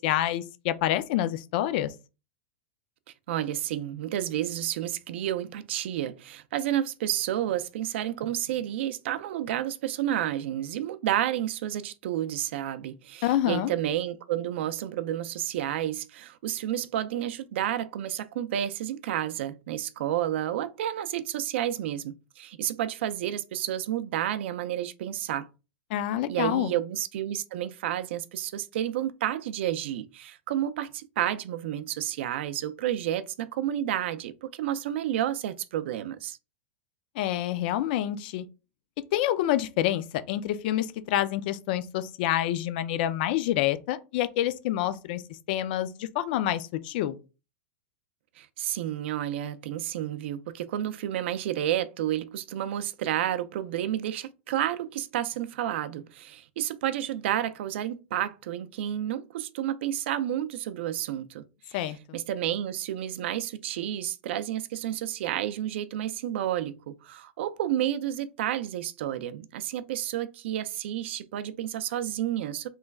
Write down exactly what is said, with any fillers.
sociais que aparecem nas histórias? Olha, sim, muitas vezes os filmes criam empatia, fazendo as pessoas pensarem como seria estar no lugar dos personagens e mudarem suas atitudes, sabe? E aí Aham. também, quando mostram problemas sociais, os filmes podem ajudar a começar conversas em casa, na escola ou até nas redes sociais mesmo. Isso pode fazer as pessoas mudarem a maneira de pensar. Ah, E aí, legal. alguns filmes também fazem as pessoas terem vontade de agir, como participar de movimentos sociais ou projetos na comunidade, porque mostram melhor certos problemas. É, realmente. E tem alguma diferença entre filmes que trazem questões sociais de maneira mais direta e aqueles que mostram esses temas de forma mais sutil? Sim, olha, tem sim, viu? Porque quando um filme é mais direto, ele costuma mostrar o problema e deixar claro o que está sendo falado. Isso pode ajudar a causar impacto em quem não costuma pensar muito sobre o assunto. Certo. Mas também os filmes mais sutis trazem as questões sociais de um jeito mais simbólico, ou por meio dos detalhes da história. Assim, a pessoa que assiste pode pensar sozinha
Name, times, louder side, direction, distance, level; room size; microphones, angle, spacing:
voice 1, 0.0-1.9 13.2-13.7 25.9-26.7 37.2-38.4 39.1-45.2 45.5-47.2 61.7-62.0, left 12 dB, 50° left, 0.3 m, -27 dB
voice 2, 3.3-25.5 26.3-36.4 48.4-61.4 62.1-72.7, right 11 dB, 70° right, 0.4 m, -30 dB
3.0 x 2.3 x 3.4 m
supercardioid pair, 160°, 7 cm